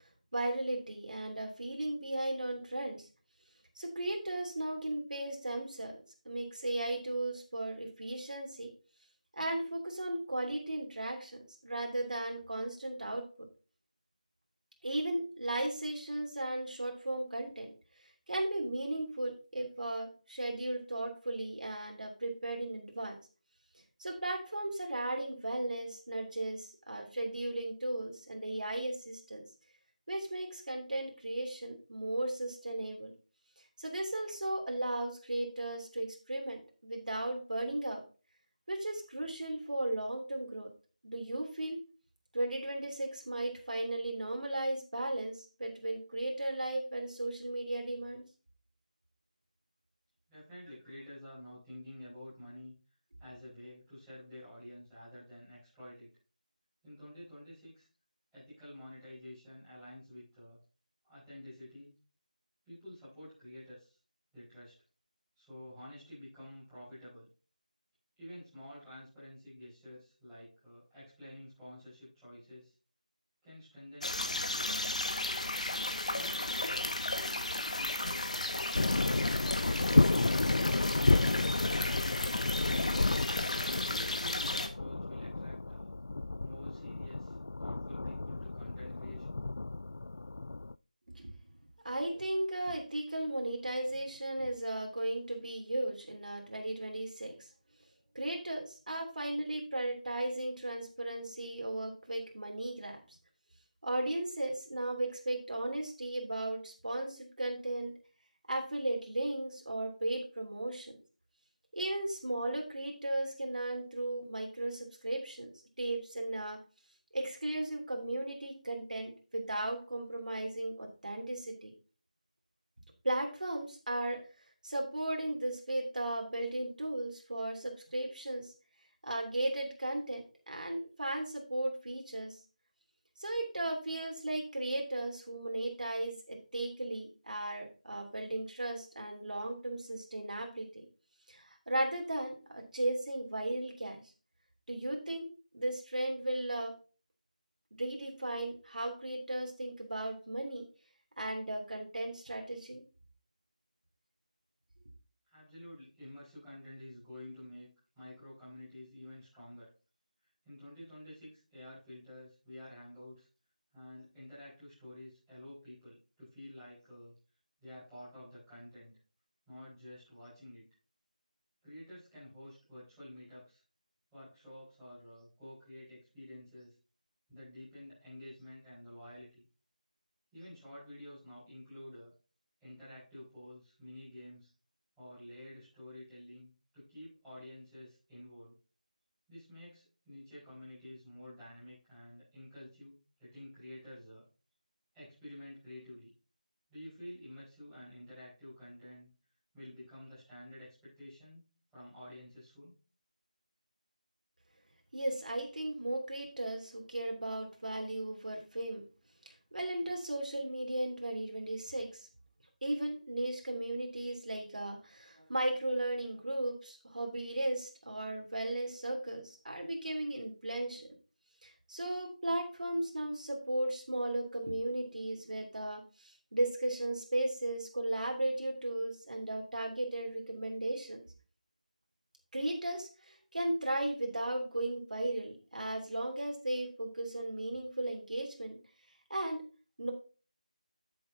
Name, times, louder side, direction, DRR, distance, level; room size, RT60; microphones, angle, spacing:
voice 1, 0.3-3.1 3.8-6.0 6.2-8.7 9.3-13.2 14.8-17.7 18.3-23.2 24.0-29.4 30.1-33.1 33.8-38.0 38.7-40.7 41.0-41.8 42.3-48.2 91.1-91.3 91.8-97.5 98.1-103.0 103.8-107.9 108.5-110.9 111.7-115.5 115.8-116.6 117.1-121.7 123.0-124.2 124.6-128.5 129.0-132.4 133.2-140.8 141.3-144.0 144.7-145.3 145.5-146.7 147.8-150.6 151.2-152.8 204.9-208.8 209.5-212.1 212.6-220.9 221.4-231.0 232.3-238.6 239.1-239.4 239.8-239.9, right 1 dB, 75° right, 1 dB, 3.1 m, -36 dB
voice 2, 50.3-52.7 53.2-56.1 56.8-57.9 58.3-60.6 61.0-61.9 62.6-64.0 64.3-64.7 65.4-67.3 68.2-72.7 73.4-75.0 75.9-79.4 83.5-85.9 86.4-89.4 155.2-157.7 157.9-159.7 160.4-163.3 163.7-167.1 167.6-169.0 169.5-170.6 171.6-173.6 174.1-176.7 177.3-179.4 180.3-182.1 182.6-184.5 185.0-188.6 189.3-194.2 194.9-196.1 196.7-199.1 199.5-201.5 201.7-202.8, left 1 dB, ahead, -18 dB, 4.9 m, -50 dB
sound 1, 74.0-84.7, left 2 dB, 55° left, 1.4 m, -35 dB
sound 2, 78.7-90.7, left 2 dB, 75° left, 0.3 m, -31 dB
11.0 x 7.7 x 2.8 m, 0.35 s
figure-of-eight pair, 175°, 4 cm